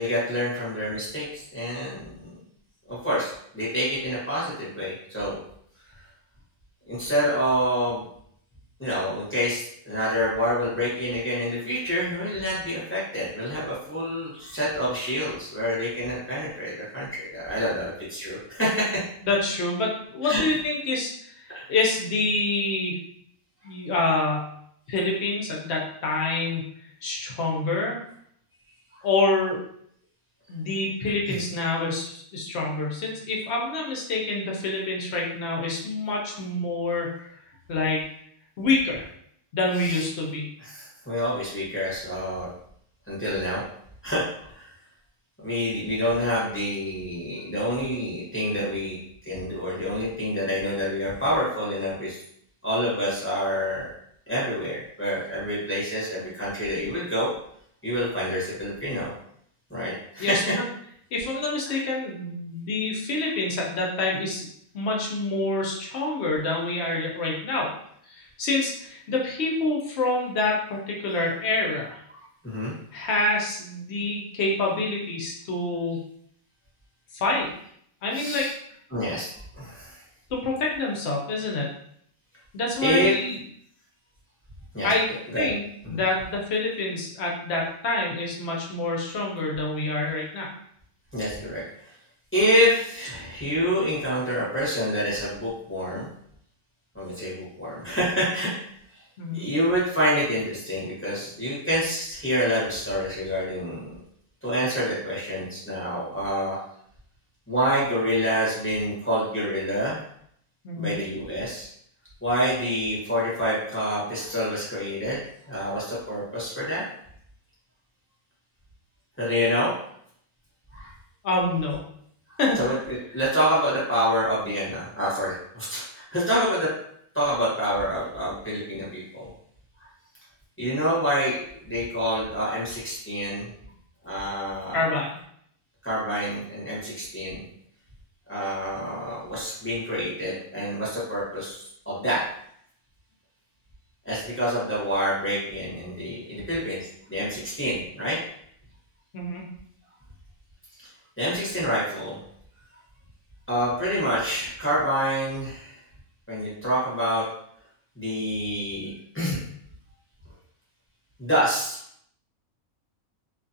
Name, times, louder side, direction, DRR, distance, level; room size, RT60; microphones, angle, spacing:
voice 1, 0.0-2.1 2.9-5.4 6.9-8.0 8.8-18.9 20.2-20.4 21.5-21.6 28.9-29.0 31.3-31.4 39.9-40.0 40.6-42.5 43.1-43.6 44.0-44.7 45.4-52.2 52.6-53.9 54.3-57.3 57.8-59.1 59.7-60.6 61.7-61.8 72.4-72.7 78.1-78.5 78.9-79.3 79.6-80.0 82.8-83.1 84.7-84.9 85.3-85.5 85.8-86.0 91.1-91.9 92.3-96.1 96.9-98.6 99.3-103.9 104.4-106.6 107.5-110.0 110.7-111.7 112.2-115.2 115.5-116.9 119.2-119.7 120.7-120.9 122.6-126.7 127.1-129.3 130.6-133.5 134.0-134.9 135.8-137.4 138.3-142.2 144.0-148.2 150.8-150.9 151.2-152.2 153.5-155.8 156.3-157.2 158.0-159.4 161.2-161.8, equal, 10° left, -8 dB, 0.8 m, -27 dB
voice 2, 19.2-23.0 23.6-24.5 24.9-26.6 27.0-28.0 29.0-29.6 30.5-37.4 37.7-38.0 38.6-39.1 39.5-40.5 60.2-60.6 61.1-64.5 64.7-67.7 68.1-72.0 72.9-76.0 77.1-77.5 78.0-78.5 80.3-81.7 82.5-83.4 84.8-85.1 85.4-90.5 99.2-99.5 110.6-111.0 121.2-121.8 122.4-122.6 134.7-135.1 149.1-149.4, left 2 dB, 60° left, -1 dB, 0.8 m, -27 dB
2.5 x 2.3 x 2.6 m, 0.67 s
omnidirectional pair, 1.5 m